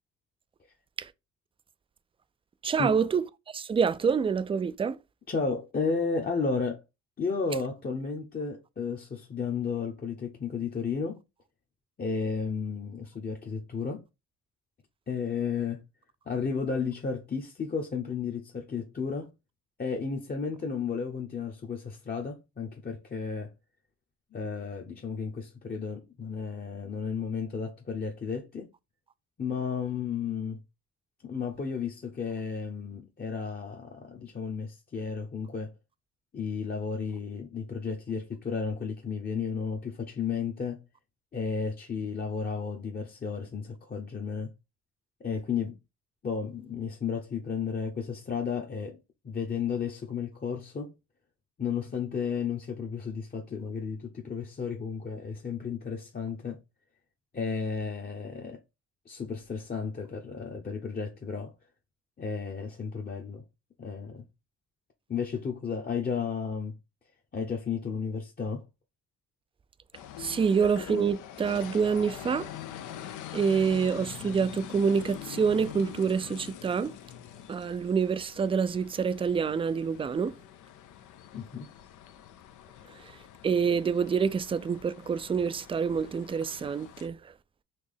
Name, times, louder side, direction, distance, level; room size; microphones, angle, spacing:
voice 1, 2.6-5.0 70.2-72.5 73.3-76.9 77.5-80.4 82.9-83.2 83.4-87.3, right 6 dB, 20° right, 0.3 m, -27 dB
voice 2, 5.3-6.8 7.2-11.2 12.0-14.0 15.1-15.8 16.3-19.3 19.8-23.5 24.3-28.7 29.4-30.6 31.2-35.7 36.3-40.8 41.3-44.5 45.2-45.8 46.2-49.0 49.2-50.9 51.6-56.6 57.3-58.6 59.1-61.5 62.2-63.4 63.8-64.2 65.1-66.8 67.3-68.6 81.3-81.7, left 5 dB, 30° left, 0.8 m, -33 dB
sound 1, 69.9-87.1, left 10 dB, 85° left, 0.6 m, -44 dB
4.3 x 2.9 x 3.3 m
cardioid pair, 90°, 30 cm